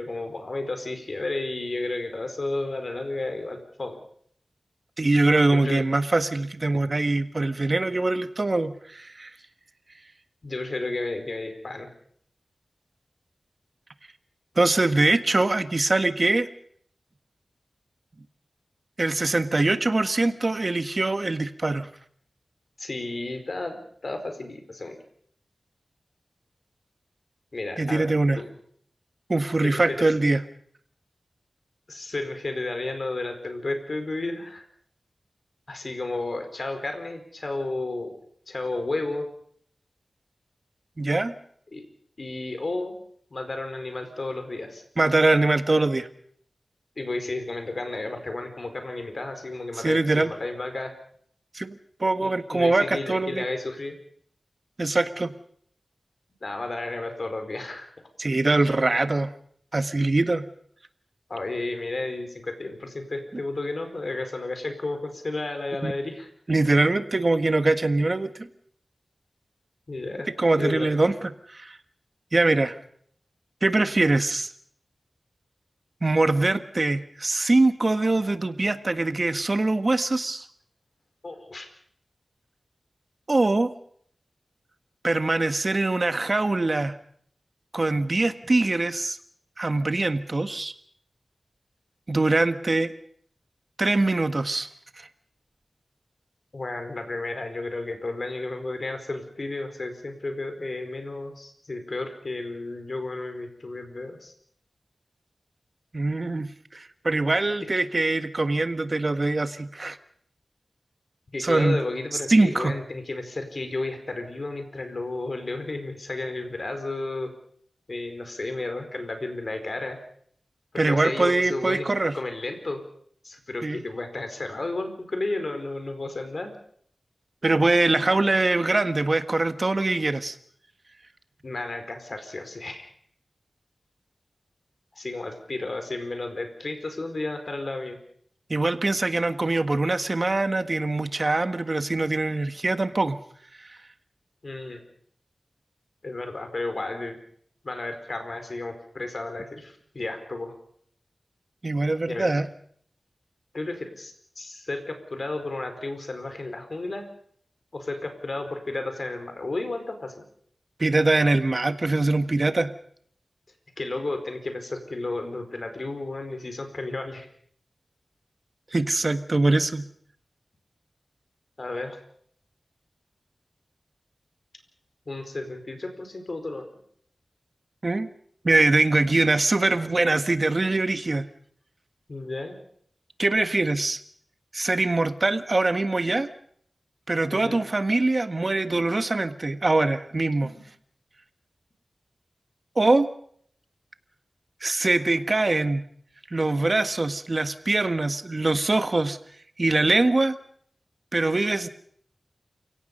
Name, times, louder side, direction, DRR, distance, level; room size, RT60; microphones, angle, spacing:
voice 1, 0.0-4.0 5.5-5.8 10.4-11.9 22.8-23.8 24.0-25.0 27.5-28.5 29.6-30.0 31.9-34.6 35.7-38.2 38.5-39.2 41.7-41.9 42.2-42.9 43.3-44.8 47.0-50.9 52.2-54.0 56.4-57.9 61.3-66.3 69.9-70.3 70.6-71.0 81.2-81.7 96.5-104.3 111.3-117.3 117.9-120.0 120.9-121.9 122.1-122.8 123.2-126.5 131.4-132.9 135.0-138.0 144.4-144.8 146.0-147.2 147.6-150.5 152.1-152.3 153.5-157.1 157.7-160.2 163.8-167.3 171.6-172.0 175.1-176.7 182.1-182.6 187.3-187.6 190.4-190.5, left 2 dB, 55° left, 6 dB, 4.7 m, -32 dB
voice 2, 5.0-9.3 14.5-16.5 19.0-21.9 27.8-28.4 29.3-30.4 41.0-41.3 45.0-46.1 49.8-50.3 51.5-53.4 54.8-55.3 58.2-59.3 59.7-60.5 65.8-65.9 66.5-68.5 70.4-71.8 72.3-72.8 73.6-74.5 76.0-80.4 83.3-83.7 85.0-87.0 87.7-89.2 89.6-90.7 92.1-92.9 93.8-94.7 95.0-95.1 105.9-110.0 111.4-111.8 112.3-112.7 120.8-122.1 123.6-123.8 127.4-130.3 138.5-143.2 151.6-152.5 160.8-162.7 168.7-169.9 177.8-178.1 178.4-181.2 183.2-184.0 184.5-186.3 187.1-190.5 192.7-193.1 194.6-195.8 196.3-199.2 199.6-200.3 201.1-201.7, right 2 dB, 45° right, 10 dB, 1.5 m, -23 dB
29.0 x 17.0 x 5.4 m, 0.63 s
wide cardioid pair, 60°, 0 cm